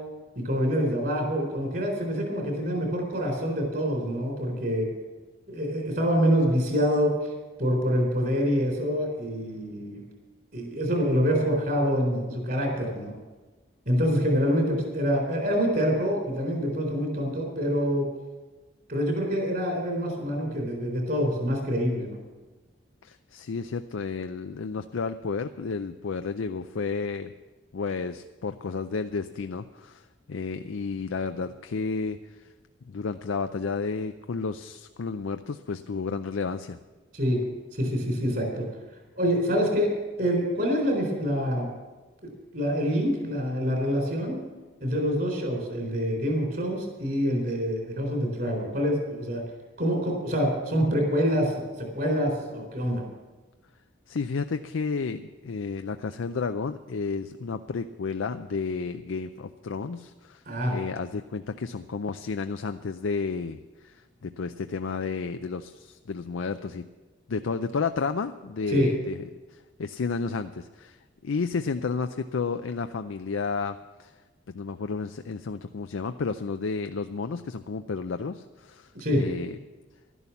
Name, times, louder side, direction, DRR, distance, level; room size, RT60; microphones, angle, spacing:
voice 1, 0.4-4.9 5.5-7.1 7.6-10.0 10.5-13.1 13.9-18.1 18.9-22.2 37.1-37.4 37.7-38.7 39.2-39.9 40.2-41.7 42.2-44.4 44.8-49.4 49.8-53.0 60.5-60.8 68.7-68.9 79.0-79.2, equal, 50° right, 2 dB, 3.9 m, -26 dB
voice 2, 23.0-27.3 27.7-32.5 32.9-36.8 54.1-66.8 67.3-74.1 74.5-79.6, left 4 dB, 80° left, 8 dB, 0.5 m, -32 dB
12.0 x 11.0 x 7.1 m, 1.2 s
head